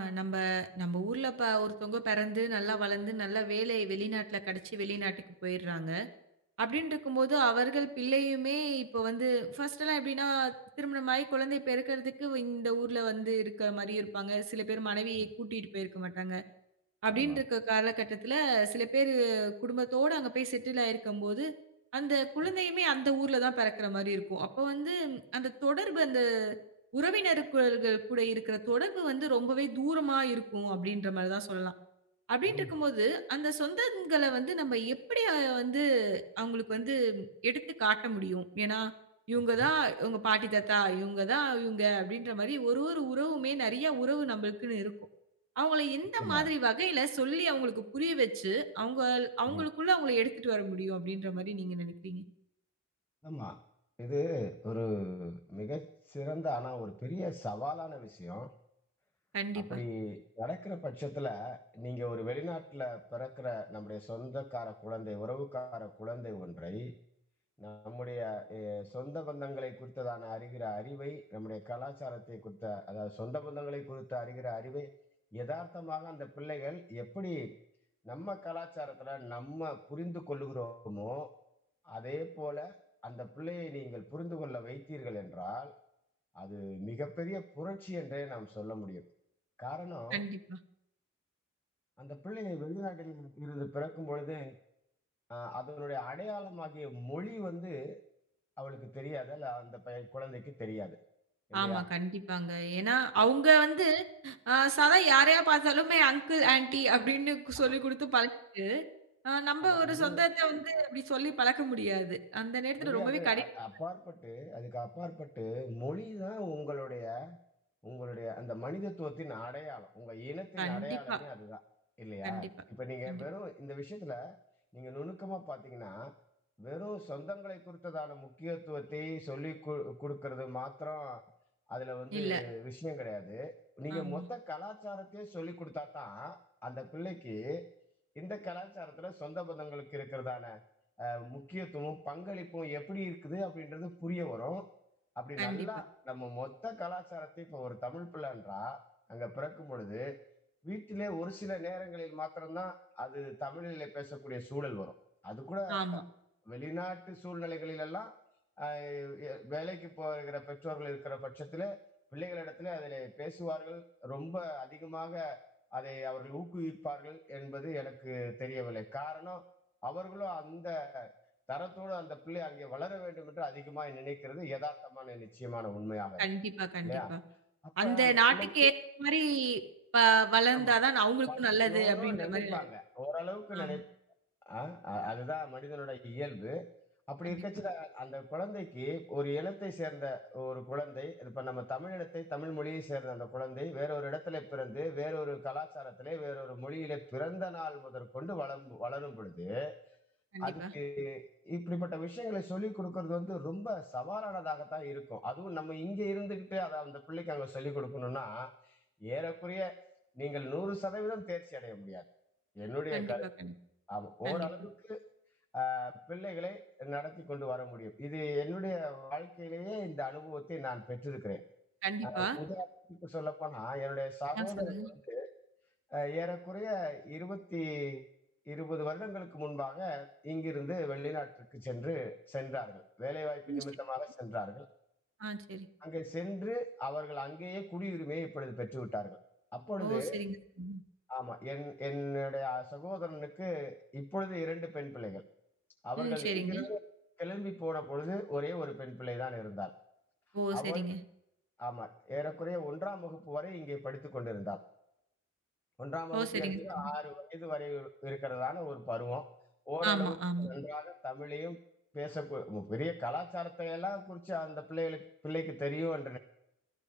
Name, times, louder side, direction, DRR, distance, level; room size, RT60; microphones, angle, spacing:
voice 1, 0.0-5.2 5.4-6.1 6.6-16.4 17.0-21.5 21.9-26.6 26.9-31.7 32.3-38.9 39.3-44.9 45.6-52.2 59.3-59.8 90.1-90.6 101.5-108.3 108.5-108.8 109.2-113.4 120.6-121.2 122.2-122.5 123.1-123.3 132.1-132.4 133.9-134.3 145.4-145.7 155.7-156.0 176.2-177.2 177.8-178.7 179.0-179.6 179.9-182.6 183.5-183.8 187.2-187.5 200.3-200.7 212.9-213.5 214.2-214.5 221.8-222.4 224.4-224.9 233.5-233.6 235.2-235.7 239.8-240.8 246.0-246.7 250.3-251.0 256.1-256.9 259.8-260.5, right 5 dB, 65° right, 13 dB, 0.8 m, -30 dB
voice 2, 17.1-17.4 32.5-32.7 39.6-39.7 46.2-46.5 49.5-49.6 53.2-53.6 54.0-58.5 59.6-67.0 67.6-74.9 75.3-77.5 78.0-81.3 81.8-82.7 83.0-85.7 86.3-89.0 89.6-90.3 92.0-94.6 95.3-98.0 98.6-101.0 101.5-101.9 103.2-103.3 107.7-107.8 109.6-110.2 112.8-117.4 117.8-121.6 122.0-124.4 124.7-126.1 126.6-131.2 131.7-137.7 138.2-140.6 141.0-144.7 145.2-148.8 149.1-150.2 150.6-154.9 155.2-156.1 156.5-158.1 158.6-161.8 162.1-165.4 165.7-169.4 169.8-171.1 171.5-176.2 176.8-177.1 177.6-178.5 180.5-180.8 181.3-183.8 184.5-186.7 187.1-199.8 200.4-209.8 210.2-212.0 212.6-213.3 213.9-215.0 215.5-221.4 222.0-225.3 225.9-228.1 228.5-234.7 235.8-239.2 239.5-240.2 241.1-245.2 245.8-246.8 247.2-249.7 250.5-250.9 251.6-254.6 255.8-259.3 259.7-261.6 261.9-266.2, left 1 dB, 10° left, 5 dB, 0.5 m, -40 dB
13.0 x 12.5 x 5.0 m, 0.82 s
head